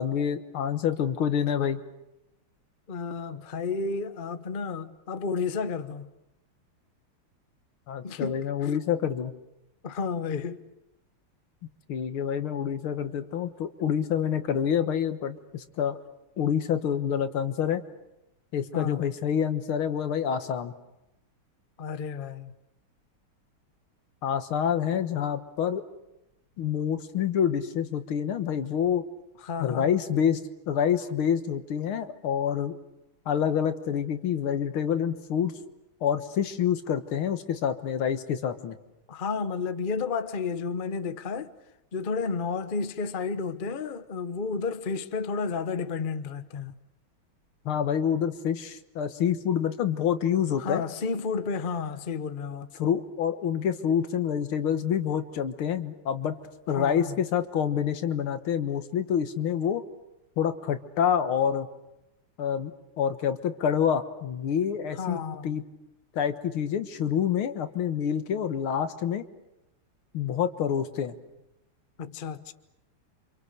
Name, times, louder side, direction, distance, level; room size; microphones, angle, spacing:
voice 1, 0.0-1.8 7.9-9.3 11.9-16.0 16.4-17.8 18.5-20.7 24.2-25.8 26.6-29.0 29.6-32.7 33.3-35.5 36.0-38.8 47.7-50.8 52.8-56.4 56.7-59.8 60.4-61.7 62.4-62.7 63.0-65.6 66.1-69.2 70.1-71.1, left 8 dB, 80° left, 2.1 m, -27 dB
voice 2, 2.9-6.1 8.0-8.8 9.8-10.6 18.7-19.1 21.8-22.5 24.9-25.0 29.4-29.9 39.1-41.5 41.9-46.8 50.6-52.7 56.8-57.2 64.9-65.6 72.0-72.5, left 5 dB, 35° left, 0.8 m, -32 dB
29.0 x 26.5 x 6.7 m
omnidirectional pair, 2.3 m